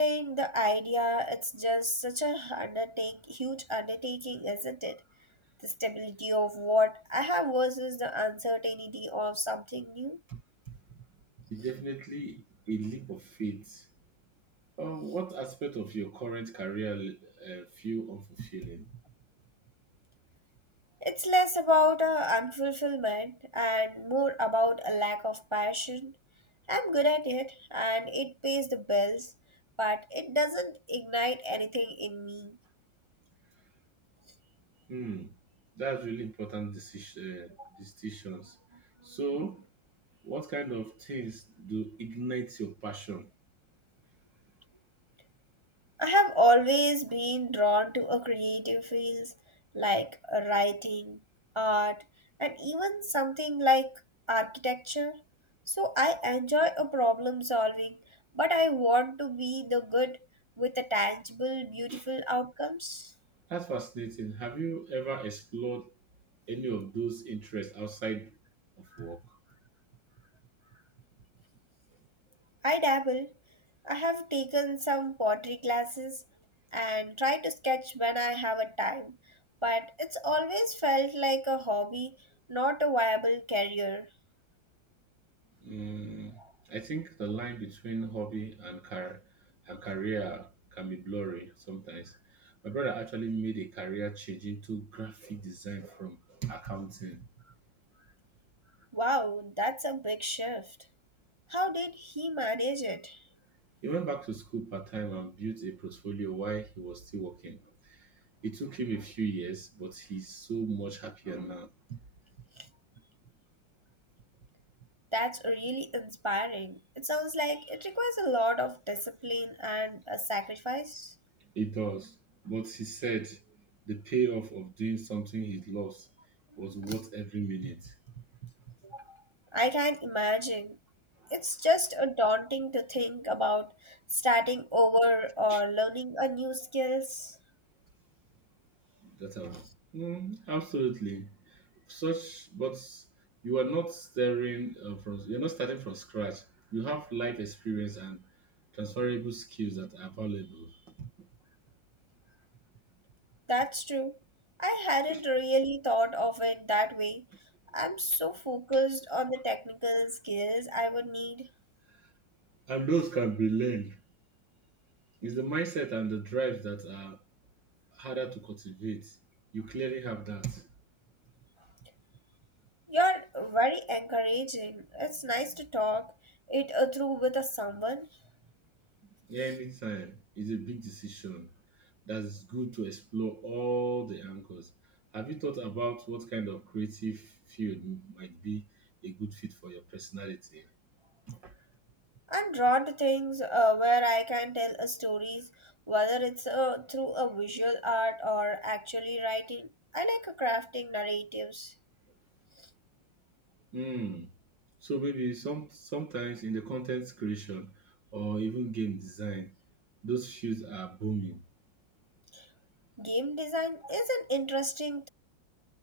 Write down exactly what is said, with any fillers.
In the idea, it's just such a undertake, huge undertaking, isn't it? The stability of what I have versus the uncertainty of something new. It's definitely a leap of faith. Uh, what aspect of your current career uh, feel unfulfilling? It's less about uh, unfulfillment and more about a lack of passion. I'm good at it and it pays the bills, but it doesn't ignite anything in me. Hmm, that's really important decision, uh, distinctions. So, what kind of things do ignite your passion? I have always been drawn to a creative fields like uh, writing, art, and even something like architecture. So I enjoy a problem solving, but I want to be the good with the tangible, beautiful outcomes. That's fascinating. Have you ever explored any of those interests outside of work? I dabble. I have taken some pottery classes and try to sketch when I have a time, but it's always felt like a hobby, not a viable career. Mm, I think the line between hobby and car and career can be blurry sometimes. My brother actually made a career change into graphic design from accounting. Wow, that's a big shift. How did he manage it? He went back to school part time and built a portfolio while he was still working. It took him a few years, but he's so much happier now. That's really inspiring. It sounds like it requires a lot of discipline and a sacrifice. It does. But he said the payoff of doing something he loves was worth every minute. I can imagine. It's just a daunting to think about starting over or learning a new skills. That um, mm, absolutely. Such, but you are not starting uh, from you're not starting from scratch. You have life experience and transferable skills that are valuable. That's true. I hadn't really thought of it that way. I'm so focused on the technical skills I would need. And those can be learned. It's the mindset and the drive that are harder to cultivate. You clearly have that. You're very encouraging. It's nice to talk it uh, through with a someone. Yeah, anytime is a big decision. That's good to explore all the angles. Have you thought about what kind of creative field might be a good fit for your personality? I'm drawn to things uh, where I can tell a stories, whether it's uh, through a visual art or actually writing. I like uh, crafting narratives. Hmm. So maybe some sometimes in the content creation or even game design, those fields are booming. Game design is an interesting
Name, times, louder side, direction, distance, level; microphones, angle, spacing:
voice 1, 0.0-5.0 5.6-10.2 21.0-26.1 26.7-29.3 29.8-32.6 37.6-37.7 46.0-49.3 49.7-51.2 51.5-52.0 52.4-54.0 54.3-55.2 55.7-58.0 58.3-60.2 60.6-63.1 68.9-69.0 72.6-73.3 73.8-76.2 76.7-79.2 79.6-82.2 82.5-84.1 98.9-100.7 101.5-103.2 115.1-121.1 126.8-126.9 128.8-129.2 129.5-130.8 131.3-137.3 153.5-154.2 154.6-157.2 157.7-161.5 172.9-176.1 176.5-178.1 192.3-195.5 195.9-199.7 199.9-201.7 212.3-212.5 213.0-215.1, equal, 20° right, 1.0 m, -29 dB
voice 2, 11.5-13.9 14.8-19.0 34.9-35.3 35.8-38.6 39.0-39.7 40.2-43.3 61.9-62.1 63.5-65.9 66.5-68.3 68.8-69.2 85.6-86.4 86.7-89.2 89.7-92.1 92.4-97.3 103.8-107.6 107.9-108.1 108.4-112.0 121.6-122.2 122.4-123.4 123.9-126.1 126.6-127.9 128.4-128.5 135.5-135.6 139.2-139.7 139.9-141.6 141.9-143.0 143.4-146.5 146.7-148.2 148.7-151.1 155.1-155.2 162.7-164.0 165.2-167.2 167.9-169.2 169.5-170.7 179.3-181.5 182.1-184.7 185.1-188.7 189.0-190.7 191.3-191.5 203.7-204.3 204.8-207.7 208.1-209.5 210.0-211.4, right 4 dB, 70° right, 3.1 m, -35 dB
omnidirectional pair, 2.1 m